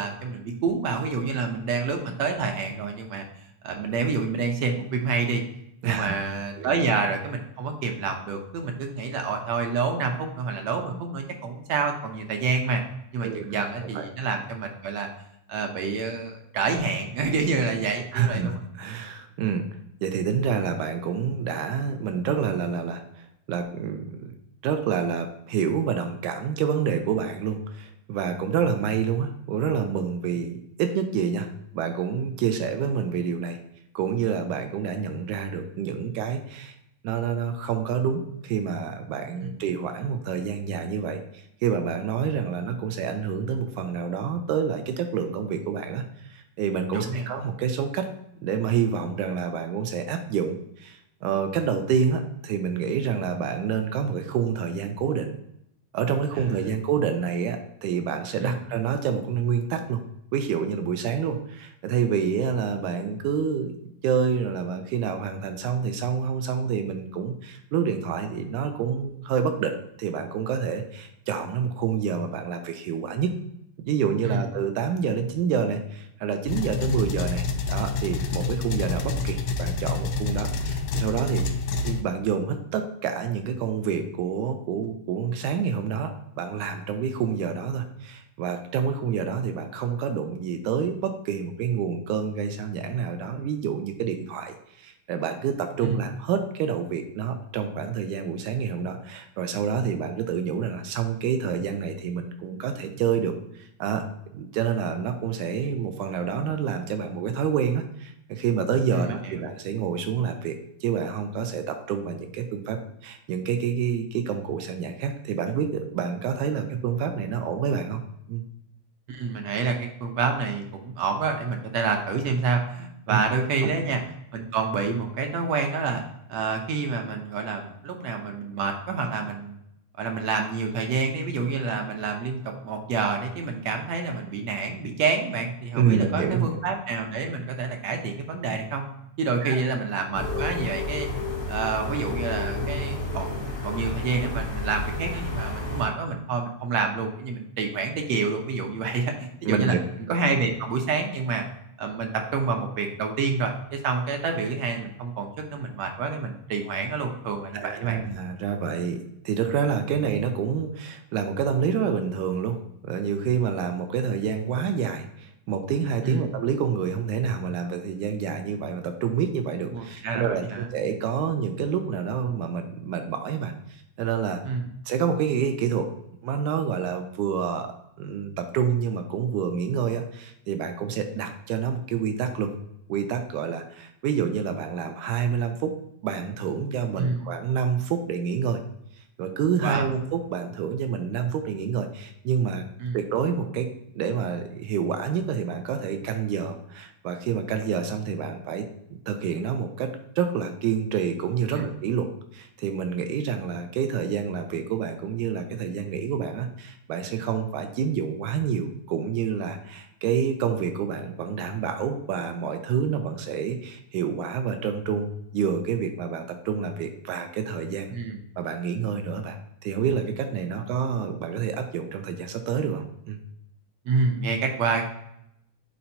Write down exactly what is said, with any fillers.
làm cho mình bị cuốn vào. Ví dụ như là mình đang lướt mà tới thời hạn rồi nhưng mà, ờ, mình đang ví dụ như mình đang xem một phim hay đi, nhưng mà tới giờ rồi cái mình hông có kìm lòng được, cứ mình cứ nghĩ là "Ôi, thôi lố năm phút nữa hoặc là lố mười phút nữa chắc cũng hổng sao, còn nhiều thời gian mà." Nhưng mà dần dần á thì nó làm cho mình, gọi là, ờ, bị, ơ, trễ hạn, kiểu như là vậy, kiểu vậy luôn á. Ừm, vậy thì tính ra là bạn cũng đã mình rất là là là là là, ừm, rất là là hiểu và đồng cảm cái vấn đề của bạn luôn. Và cũng rất là may luôn á, cũng rất là mừng vì ít nhất gì nha, bạn cũng chia sẻ với mình về điều này, cũng như là bạn cũng đã nhận ra được những cái nó nó nó không có đúng khi mà bạn Ừm. trì hoãn một thời gian dài như vậy. Khi mà bạn nói rằng là nó cũng sẽ ảnh hưởng tới một phần nào đó tới lại cái chất lượng công việc của bạn á, thì mình cũng Đúng sẽ nha. có một cái số cách để mà hy vọng rằng là bạn cũng sẽ áp dụng. Ờ, cách đầu tiên á, thì mình nghĩ rằng là bạn nên có một cái khung thời gian cố định. Ở trong cái khung thời À. gian cố định này á, thì bạn sẽ đặt Ừm. ra nó cho một cái nguyên tắc luôn, ví dụ như là buổi sáng, đúng hông? Thay vì á là bạn cứ chơi rồi là bạn khi nào hoàn thành xong thì xong, hông xong thì mình cũng lướt điện thoại thì nó cũng hơi bất định, thì bạn cũng có thể chọn nó một khung giờ mà bạn làm việc hiệu quả nhất. Ví dụ như là Ừm. từ tám giờ đến chín giờ nè, hoặc là chín giờ tới mười giờ nè, đó, thì một cái khung giờ nào bất kỳ bạn chọn một khung đó. Sau đó thì, ừm, bạn dồn hết tất cả những cái công việc của của của sáng ngày hôm đó, bạn làm trong cái khung giờ đó thôi. Và trong cái khung giờ đó thì bạn không có đụng gì tới bất kỳ một cái nguồn cơn gây xao nhãng nào đó, ví dụ như cái điện thoại. Rồi bạn cứ tập trung làm Ừm. hết cái đầu việc đó trong khoảng thời gian buổi sáng ngày hôm đó, rồi sau đó thì bạn cứ tự nhủ rằng là xong cái thời gian này thì mình cũng có thể chơi được. Đó, cho nên là nó cũng sẽ một phần nào đó nó làm cho bạn một cái thói quen á, khi mà tới giờ Ừm, đó mình thì hiểu. bạn sẽ ngồi xuống làm việc, chứ bạn hông có sẽ tập trung vào những cái phương pháp những cái cái cái cái công cụ xao nhãng khác. Thì bạn hông biết được bạn có thấy là cái phương pháp này nó ổn với bạn hông? Ừm. Ừm, mình nghĩ là cái phương pháp này cũng ổn á, để mình có thể làm thử xem sao. Ừm, Và đôi khi đó nha, mình còn bị một cái thói quen đó là, ờ, khi mà mình, gọi là, lúc nào mình mệt quá hoặc là mình, gọi là, mình làm nhiều thời gian đi, ví dụ như là mình làm liên tục một giờ đi, cái mình cảm thấy là mình bị nản, bị chán á bạn, thì hông biết Ừm, là mình có hiểu, cái phương hiểu. pháp nào để mình có thể là cải thiện cái vấn đề này không? Chứ đôi khi á là mình làm mệt quá như vậy cái, ờ, ví dụ như là cái còn còn nhiều thời gian để mình làm việc khác nữa nhưng mà mình cũng mệt quá, mình thôi mình không làm luôn, kiểu như, mình trì hoãn tới chiều luôn, ví dụ như vậy á. Ví dụ như Mình là hiểu. mình có hai việc vào buổi sáng nhưng mà, ờ, mình tập trung vào một việc đầu tiên rồi, cái xong cái tới việc thứ hai mình không còn sức nữa, mình mệt quá cái mình trì hoãn nó luôn, thường là như vậy á bạn. À, ra vậy. Thì thực ra là cái này nó cũng là một cái tâm lý rất là bình thường luôn. Ờ, nhiều khi mà làm một cái thời gian quá dài, một tiếng, hai tiếng là Ừm. tâm lý con người hông thể nào mà làm về thời gian dài như vậy mà tập trung miết như vậy được. Ồ, ra Cho là nên là vậy cũng hả? sẽ có những cái lúc nào đó mà mình mệt mỏi á bạn. Cho nên là Ừm. sẽ có một cái kỹ kỹ thuật nó nó, gọi là, vừa, ừm, tập trung nhưng mà cũng vừa nghỉ ngơi á, thì bạn cũng sẽ đặt cho nó một cái quy tắc luôn. Quy tắc, gọi là, ví dụ như là bạn làm hai mươi lăm phút, bạn thưởng cho mình Ừm. khoảng năm phút để nghỉ ngơi, rồi cứ hai mươi lăm Wow! phút bạn thưởng cho mình năm phút để nghỉ ngơi. Nhưng mà tuyệt Ừm. đối một cái để mà hiệu quả nhất á thì bạn có thể canh giờ, và khi mà canh giờ xong thì bạn phải thực hiện nó một cách rất là kiên trì cũng như rất là Ừm. kỷ luật. Thì mình nghĩ rằng là cái thời gian làm việc của bạn cũng như là cái thời gian nghỉ của bạn á, bạn sẽ không phải chiếm dụng quá nhiều, cũng như là cái công việc của bạn vẫn đảm bảo và mọi thứ nó vẫn sẽ hiệu quả và trơn tru, vừa cái việc mà bạn tập trung làm việc và cái thời gian Ừm. mà bạn nghỉ ngơi nữa bạn. Thì hông biết là cái cách này nó có bạn có thể áp dụng trong thời gian sắp tới được hông? Ừm. Ừm, nghe cách qua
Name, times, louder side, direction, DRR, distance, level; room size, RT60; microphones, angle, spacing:
voice 1, 0.0-3.2 3.6-5.4 5.8-12.8 13.1-15.1 15.5-18.6 39.4-39.5 46.9-47.3 56.4-56.5 58.4-58.6 74.2-74.4 95.8-96.0 108.9-109.4 119.1-124.0 124.3-126.0 126.3-129.5 130.0-138.8 139.2-141.1 141.5-143.3 143.6-149.7 150.1-151.4 151.8-158.0 166.0-166.2 169.7-170.7 174.4-174.6 187.0-187.2 189.6-189.9 192.8-193.0 201.5-201.6 217.9-218.2 223.8-224.8, right 4 dB, 70° right, 4 dB, 1.7 m, -28 dB
voice 2, 5.8-6.1 6.6-6.7 13.2-13.6 13.9-14.1 18.1-18.5 18.8-19.7 20.0-24.4 24.6-33.6 34.0-36.7 37.0-48.1 48.4-55.4 55.9-60.0 60.3-63.7 64.0-73.3 73.8-81.5 81.8-104.0 104.3-118.0 118.3-118.4 123.1-123.2 123.6-123.7 135.7-136.5 139.4-139.6 149.4-149.8 157.5-173.5 174.0-174.4 174.9-175.9 176.2-177.7 178.0-182.5 182.9-185.7 186.0-188.6 189.2-192.6 192.9-193.7 193.9-199.9 200.2-202.1 202.3-218.0 218.4-223.2, right 7 dB, 85° right, 7 dB, 2.1 m, -28 dB
sound 1, 76.5-82.0, left 3 dB, 80° left, 1.5 m, -28 dB
sound 2, 140.1-145.8, left 2 dB, 50° left, 0.7 m, -30 dB
8.6 x 4.4 x 2.8 m, 0.77 s
omnidirectional pair, 3.5 m